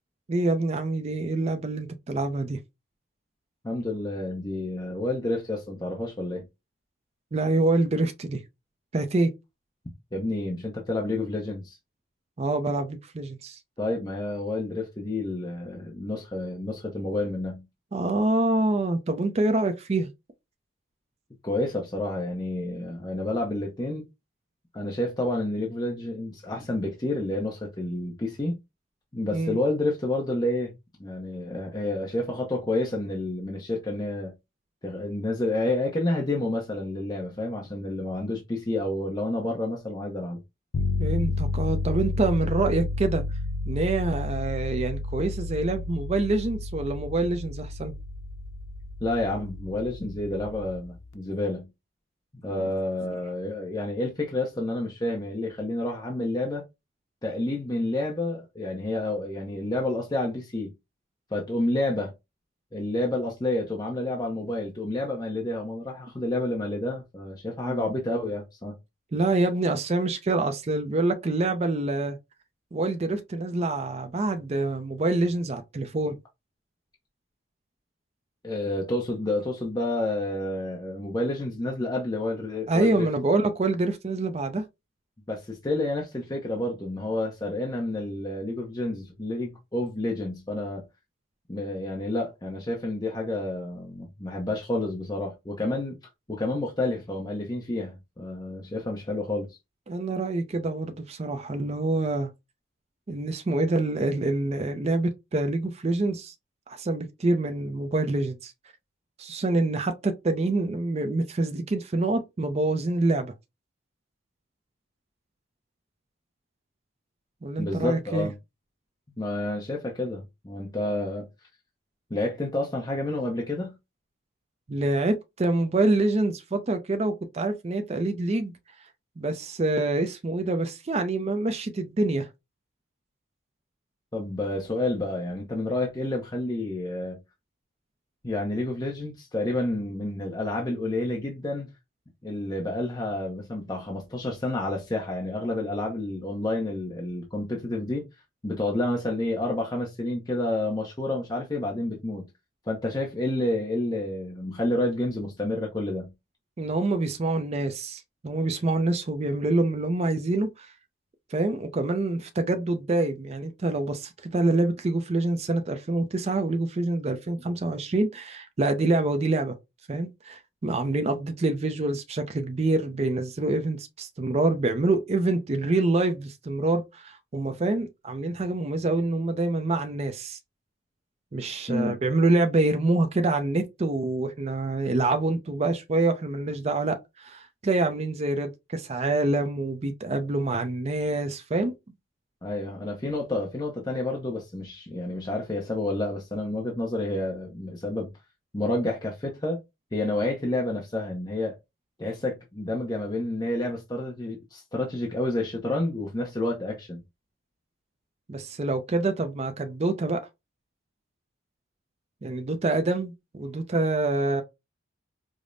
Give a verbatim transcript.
ايه يا ابني عامل ايه ايه اللعبة اللي انت بتلعبها دي؟ الحمد لله. دي وايلد دريفت يا اسطى، ما تعرفهاش ولا ايه؟ لا ايه وايلد دريفت دي بتاعت ايه؟ يا ابني مش انت بتلعب ليج اوف ليجندز؟ اه بلعب ليج اوف ليجندز. طيب ما هي وايلد دريفت دي ال- النسخه نسخه الموبايل منها. اه طب وانت ايه رأيك فيها؟ كويسه بصراحه يعني. انا بلعب الاثنين. انا شايف طبعا ان ليج اوف ليجندز احسن بكتير، اللي هي نسخه البي سي. بس امم الوايلد دريفت برضه اللي ايه يعني، هي شايفها خطوه كويسه من ال... من الشركه ان هي تغ- تنزل، هي كأنها ديمو مثلا للعبه، فاهم؟ عشان اللي ما عندوش بي سي، او لو انا بره مثلا وعايز العب. فهمتك. اه طب انت من رأيك كده ان هي آه، يعني كويسة زي لعبة موبايل ليجندز ولا موبايل ليجندز احسن؟ لا يا عم، موبايل ليجندز ايه ده؟ لعبه زباله. آه يعني ايه الفكره اصلا؟ ان انا مش فاهم يعني ايه اللي يخليني اروح احمل لعبه تقليد من لعبه، يعني هي أو يعني اللعبه الاصليه على البي سي، فتقوم لعبه اللعبه الاصليه تقوم عامله لعبه على الموبايل، تقوم لعبه مقلداها، وما انا رايح اخد اللعبه اللي مقلداها، فشايفها حاجه عبيطه قوي يعني بصراحه. لا يا ابني اصل هي مش كده، اصل اللي بيقول لك اللعبة الوايلد دريفت نازلة بعد موبايل ليجندز على التليفون. آه تقصد تقصد بقى آه موبايل ليجندز نازله قبل وايلد ايوه ما انا دريفت. بقول لك وايلد دريفت نازلة بعدها. بس ستيل هي نفس الفكره برضو، ان هو سارقينها من الليج اوف ليجندز ليج اوف ليجندز فانا م- يعني لا، يعني انا شايف ان دي حاجه ما احبهاش خالص بصراحه، وكمان وكمان مختلفه ومؤلفين فيها، فشايفها مش حلوه خالص. انا رايي كده برضه بصراحه، اللي هو ان اسمه ايه ده ال- ال- ال- لعبه ليج اوف ليجندز احسن بكتير من موبايل ليجندز. خصوصا ان حتى التانيين م- متفزلكين في نقط مبوظين اللعبه. ولا انت بالظبط رايك اه. ايه؟ ما شايفها كده. وانت لعبت انت اصلا حاجه منهم قبل كده؟ لعبت موبايل ليجندز فتره كده وكنت عارف ان هي تقليد ليج، بس آه، اسمه ايه ده بس يعني ما مشيت الدنيا. طب سؤال بقى، يعني انت من رايك ايه اللي مخلي آه، يعني ليج اوف ليجندز تقريبا من الالعاب القليله جدا اللي بقالها مثلا بتاع خمستاشر سنة على الساحة؟ يعني أغلب الألعاب الأونلاين الكومبيتيتيف دي بتقعد لها مثلا إيه أربع خمس سنين كده مشهورة ومش عارف إيه، بعدين بتموت. فأنت شايف إيه اللي إيه اللي مخلي رايت جيمز مستمرة كل ده؟ ان هم بيسمعوا الناس ان هم بيسمعوا الناس وبيعملوا لهم اللي هم عايزينه. فاهم؟ وكمان في تجدد دايم. يعني انت لو بصيت كده على لعبة ليج اوف ليجندز سنة ألفين وتسعة وليج اوف ليجندز ألفين وخمسة وعشرين، لا دي لعبة ودي لعبة. فاهم؟ عاملين ابديت للفيجوالز بشكل كبير، بينزلوا ايفنتس باستمرار، بيعملوا ايفنت الريل لايف باستمرار. هم فاهم عاملين حاجة مميزة قوي ان هم دايما مع الناس. مش آه، مم. بيعملوا لعبة يرموها كده على النت واحنا العبوا انتوا بقى شوية واحنا ملناش دعوة. لا، تلاقي عاملين زي رياضة كأس عالم وبيتقابلوا مع الناس. فاهم؟ أيوه، أنا في نقطة في نقطة تانية برضو، بس مش يعني مش عارف هي سبب ولا لأ، بس أنا من وجهة نظري هي سبب مرجح كفتها. هي نوعية اللعبة نفسها، إن هي تحسك دمجة ما بين إن هي لعبة استراتيجي استراتيجيك قوي زي الشطرنج، وفي نفس الوقت أكشن. بس لو كده طب ما كانت دوتا بقى. يعني دوتا أقدم ودوتا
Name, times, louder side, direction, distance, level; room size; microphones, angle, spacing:
voice 1, 0.3-2.6 7.3-8.4 8.9-9.3 12.4-13.6 17.9-20.1 29.3-29.6 41.0-43.2 43.7-47.9 52.5-52.7 67.6-67.9 69.1-72.2 72.7-76.2 82.7-84.6 99.9-102.3 103.1-106.3 106.7-108.5 109.2-113.3 117.4-118.3 124.7-128.5 129.2-132.3 156.6-160.7 161.3-169.5 169.9-180.4 181.3-191.7 208.3-210.2 212.2-214.4, right 2 dB, 30° right, 0.4 m, -26 dB
voice 2, 3.6-6.4 10.1-11.8 13.8-17.6 21.4-24.0 24.7-28.6 29.1-30.7 31.0-34.3 34.8-40.4 49.0-51.7 52.4-56.6 57.2-60.7 61.3-62.1 62.7-68.8 78.4-83.1 85.3-90.8 91.5-96.0 96.3-99.6 117.6-118.3 119.2-121.3 122.1-123.7 134.1-137.2 138.2-141.7 142.2-148.0 148.4-152.3 152.7-156.1 181.7-182.0 192.4-198.1 198.5-199.6 199.9-201.6 202.0-207.0, left 2 dB, 20° left, 0.6 m, -29 dB
sound 1, 40.7-50.9, left 3 dB, 75° left, 0.6 m, -31 dB
4.9 x 2.0 x 2.5 m
head